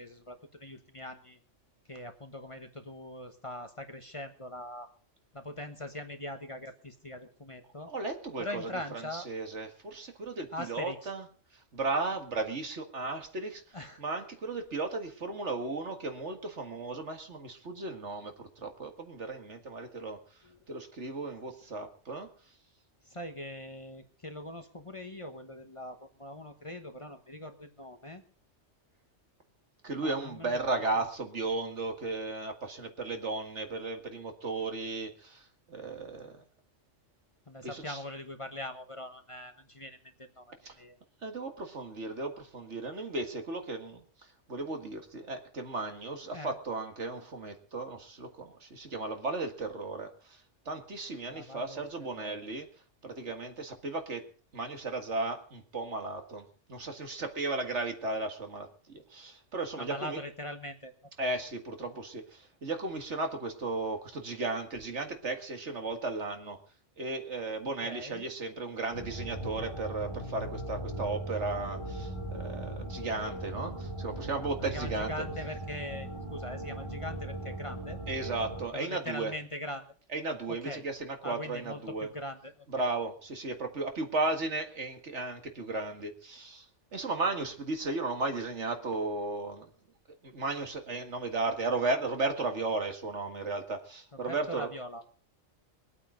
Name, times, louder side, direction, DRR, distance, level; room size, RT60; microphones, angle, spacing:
voice 1, 0.0-1.4 1.9-4.9 5.3-7.9 8.4-9.3 10.5-11.1 13.7-14.0 20.4-20.6 23.1-28.2 30.0-31.1 37.5-41.0 46.3-46.5 51.3-51.9 52.1-52.5 59.8-60.9 61.2-61.3 67.8-68.3 74.7-78.0 78.7-79.9 80.5-80.8 81.2-82.9 94.1-95.1, left 1 dB, 25° left, 6 dB, 1.2 m, -42 dB
voice 2, 7.9-11.2 11.7-13.6 14.0-20.2 20.7-22.3 29.8-36.4 37.6-38.0 40.6-40.8 41.2-44.0 44.5-50.4 50.7-52.7 53.0-54.3 54.5-60.2 61.2-66.6 67.0-75.1 78.1-79.3 80.1-82.1 82.7-86.7 86.9-89.7 90.2-94.7, right 3 dB, 65° right, 5 dB, 2.2 m, -35 dB
sound 1, 68.9-78.7, right 1 dB, 25° right, 3.5 m, -39 dB
22.5 x 8.8 x 5.0 m, 0.40 s
omnidirectional pair, 1.3 m